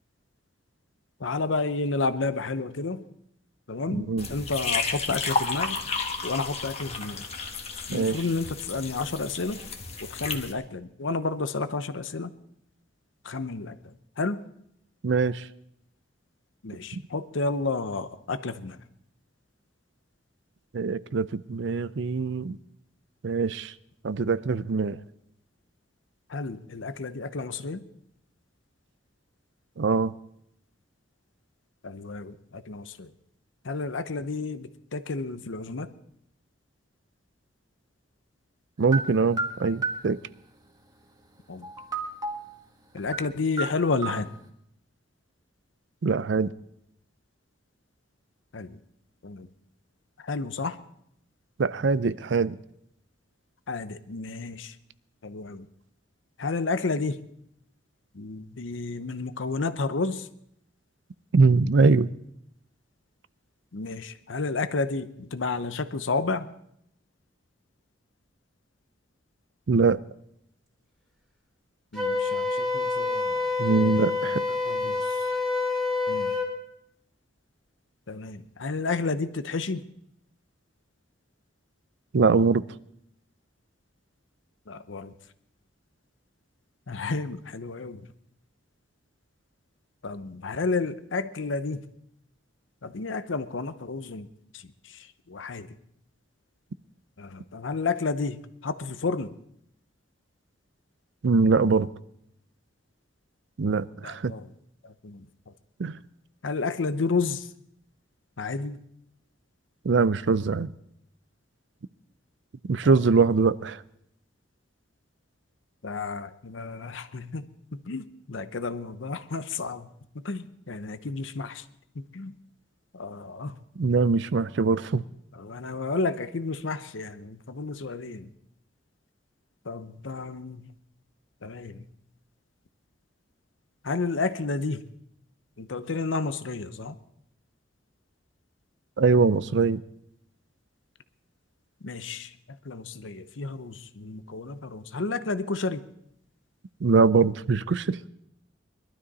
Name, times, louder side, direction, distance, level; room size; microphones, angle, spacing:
voice 1, 1.2-3.0 3.7-5.8 6.2-7.2 7.9-9.6 10.0-12.3 13.2-14.5 16.6-18.8 26.3-27.9 31.8-33.1 33.6-35.9 41.5-41.7 42.9-44.3 48.5-48.8 49.2-49.5 50.2-50.8 53.7-54.8 55.2-55.7 56.4-57.2 58.1-60.3 63.7-66.5 71.9-75.3 76.1-76.4 78.1-79.8 84.7-85.1 86.9-88.1 90.0-91.9 92.8-94.3 94.5-95.7 97.2-99.4 104.0-104.5 104.8-105.5 106.4-107.5 108.4-108.8 112.8-113.0 115.8-119.9 120.1-121.7 121.9-122.4 122.9-123.6 125.3-128.3 129.6-130.7 131.4-131.9 133.8-134.9 135.6-137.0 141.8-145.8, left 3 dB, 85° left, 0.8 m, -31 dB
voice 2, 3.9-4.3 7.9-8.2 15.0-15.5 16.9-17.0 20.7-22.6 23.2-23.7 24.0-25.0 29.8-30.1 38.8-40.2 46.0-46.5 51.6-52.6 61.3-62.1 69.7-70.0 73.6-74.5 82.1-82.6 101.2-101.9 103.6-104.3 105.8-106.0 109.8-110.7 112.7-113.8 123.8-125.0 139.0-139.8 146.8-148.1, right 4 dB, 65° right, 0.5 m, -23 dB
sound 1, 4.2-10.5, left 4 dB, 35° left, 1.3 m, -32 dB
sound 2, 38.9-40.1 41.6-42.5 43.0-43.3 43.6-44.2, right 3 dB, 20° right, 1.4 m, -32 dB
Wind instrument woodwind instrument, 71.9-76.5, left 3 dB, ahead, 2.6 m, -27 dB
21.0 x 12.5 x 4.1 m
head